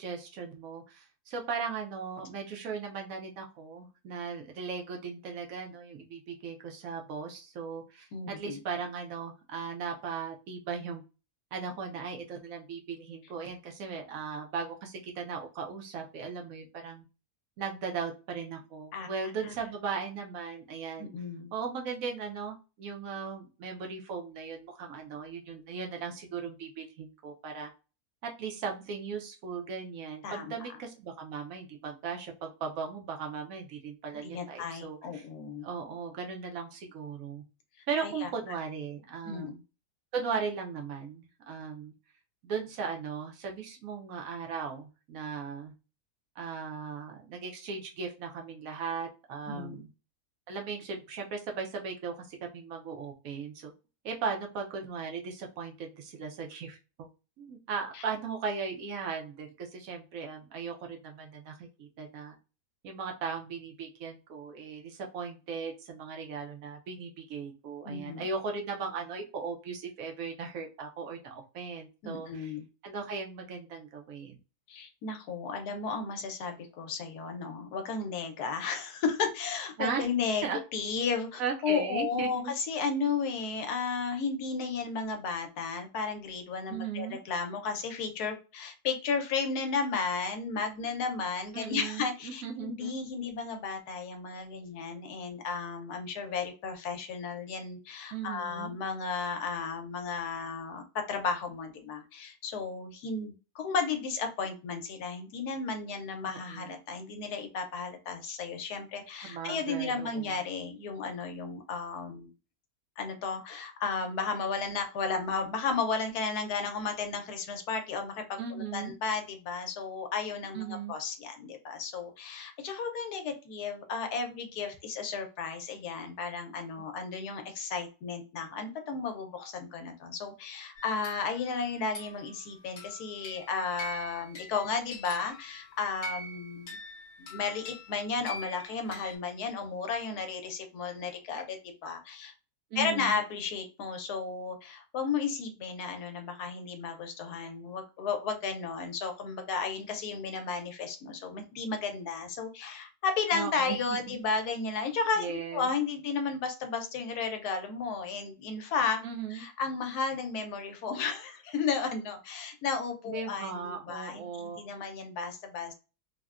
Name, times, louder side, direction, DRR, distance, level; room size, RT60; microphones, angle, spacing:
voice 1, 0.0-11.0 11.5-17.0 17.6-21.1 21.5-27.7 28.2-35.2 35.6-37.4 37.9-39.6 40.1-41.9 42.4-45.7 46.4-49.9 50.5-53.7 54.0-57.1 57.4-62.4 62.8-72.5 72.8-74.4 79.8-80.1 80.4-80.6 81.4-82.6 86.7-87.2 91.5-92.9 98.1-98.7 106.2-106.7 109.2-110.4 118.4-118.9 120.5-120.9 142.7-143.2 153.3-154.2 155.2-155.7 159.0-159.4 163.1-164.6, right 5 dB, 70° right, 2 dB, 1.0 m, -37 dB
voice 2, 8.1-8.6 18.9-19.1 19.4-19.5 21.0-21.5 30.2-30.5 34.3-35.7 38.0-38.3 39.2-39.5 49.5-49.8 57.9-58.0 67.9-68.2 72.0-72.7 74.7-80.4 80.7-112.3 113.0-136.8 137.2-142.3 142.8-159.0 159.3-165.7, left 5 dB, 90° left, 6 dB, 1.2 m, -34 dB
sound 1, 130.8-139.2, left 1 dB, 60° left, 0.8 m, -44 dB
3.4 x 2.1 x 2.3 m, 0.32 s
omnidirectional pair, 1.6 m